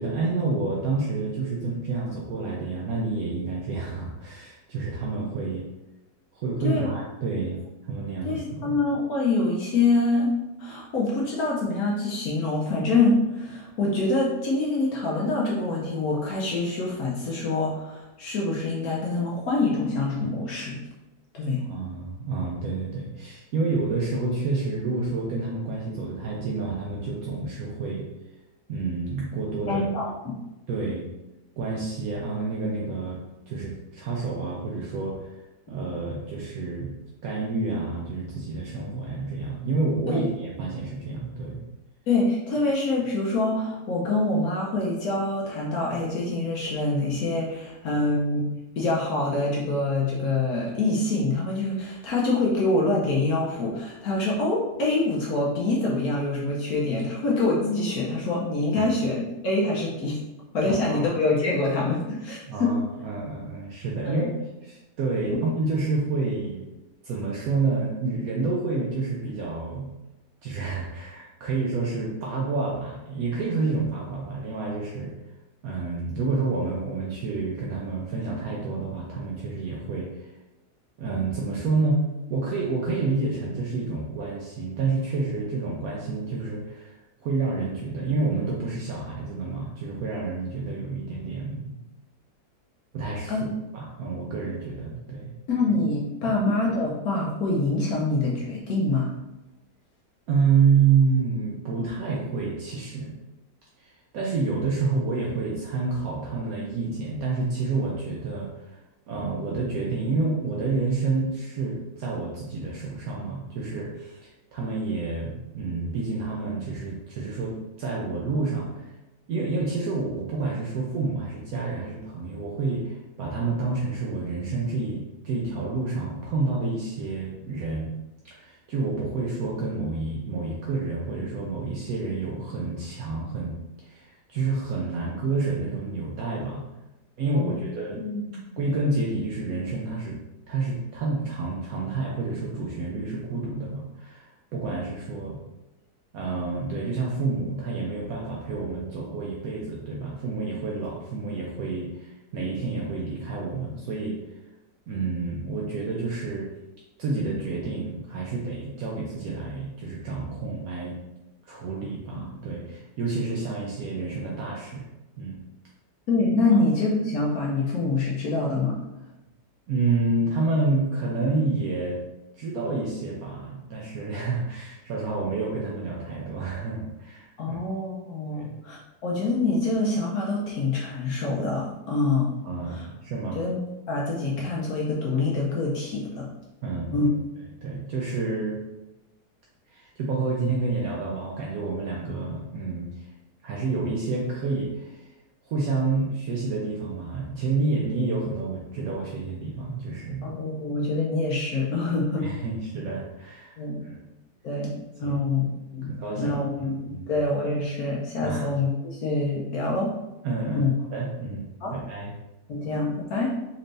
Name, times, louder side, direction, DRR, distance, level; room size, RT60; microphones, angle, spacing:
voice 1, 0.0-5.6 6.3-7.6 7.9-8.8 21.7-28.1 28.7-29.9 30.7-31.0 31.6-35.3 35.7-36.9 37.2-41.6 58.7-58.8 60.6-61.1 62.5-64.3 64.6-66.7 67.0-69.9 70.4-75.1 75.6-80.3 81.0-82.0 82.3-91.8 92.9-93.4 93.7-95.3 96.2-96.3 100.3-103.2 103.8-108.8 109.1-118.9 119.3-127.9 128.2-136.7 137.2-138.0 138.6-140.2 140.5-145.4 146.1-154.2 154.9-156.5 157.0-161.0 161.5-164.9 165.2-165.4 169.7-172.0 172.4-177.6 178.3-178.5 182.4-183.4 186.6-187.1 187.6-188.6 189.7-193.1 193.4-195.1 195.4-200.3 202.2-204.0 205.0-205.2 206.0-206.7 206.9-207.1 208.2-208.4 210.2-212.1, right 3 dB, 70° right, -3 dB, 1.0 m, -29 dB
voice 2, 8.2-10.3 10.6-20.8 21.3-21.6 29.7-30.3 40.1-40.2 42.1-48.4 48.8-60.2 60.5-62.7 64.0-64.3 65.3-65.4 93.3-93.5 95.5-99.1 137.3-137.6 138.0-138.6 166.1-168.7 177.4-182.3 182.7-182.9 183.3-183.6 183.9-186.3 186.9-187.1 200.2-202.3 203.6-203.8 204.4-204.7 205.0-205.9 206.2-209.9 210.5-210.7 211.6-211.8 212.5-213.3, left 2 dB, 70° left, -4 dB, 1.2 m, -25 dB
4.3 x 3.2 x 2.6 m, 1.0 s
omnidirectional pair, 1.7 m